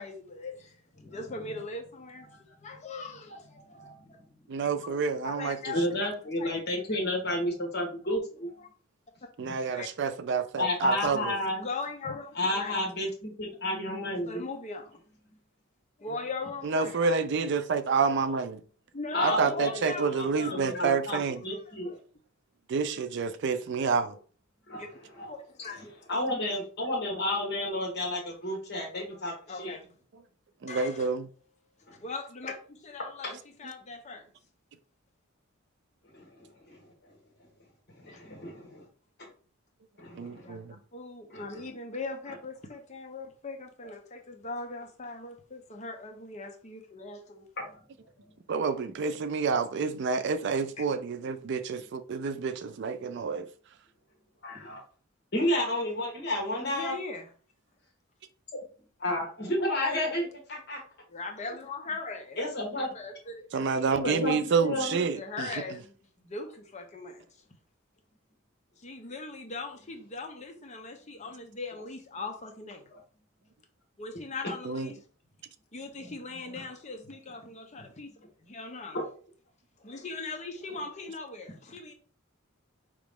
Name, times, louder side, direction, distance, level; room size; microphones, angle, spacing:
voice 1, 0.0-2.3 2.6-3.9 4.8-5.0 5.2-6.1 6.4-6.5 6.9-7.0 9.7-9.9 11.6-12.9 14.3-15.0 16.0-17.2 18.9-20.8 21.3-21.4 21.7-22.0 24.8-24.9 25.2-25.9 29.5-29.8 30.7-31.2 32.0-33.3 33.6-34.3 40.3-40.6 40.9-47.5 50.8-50.9 56.6-57.3 61.1-62.4 62.8-63.4 65.1-67.2 68.8-72.9 74.0-75.0 75.7-78.1 78.4-79.0 79.8-81.9, left 3 dB, 35° left, 0.7 m, -39 dB
voice 2, 4.5-5.6 9.4-11.3 16.6-18.6 19.2-21.4 22.7-24.1 30.6-31.3 40.1-40.7 48.5-53.5 63.5-65.5 74.7-74.9, right 5 dB, 60° right, 0.4 m, -28 dB
voice 3, 5.7-8.5 9.4-9.5 10.6-11.7 12.4-14.4 19.1-21.9 24.7-24.9 25.1-25.3 25.6-25.7 26.1-29.8 31.9-32.0 36.1-36.8 37.9-38.8 39.2-39.3 40.0-40.6 41.3-41.4 47.6-47.7 54.4-54.8 55.3-57.0 58.5-58.6 59.0-60.8 62.4-62.9 63.9-65.0 72.9-73.0 76.5-76.6 78.9-79.0, left 1 dB, 55° left, 1.4 m, -31 dB
5.0 x 3.0 x 3.5 m
head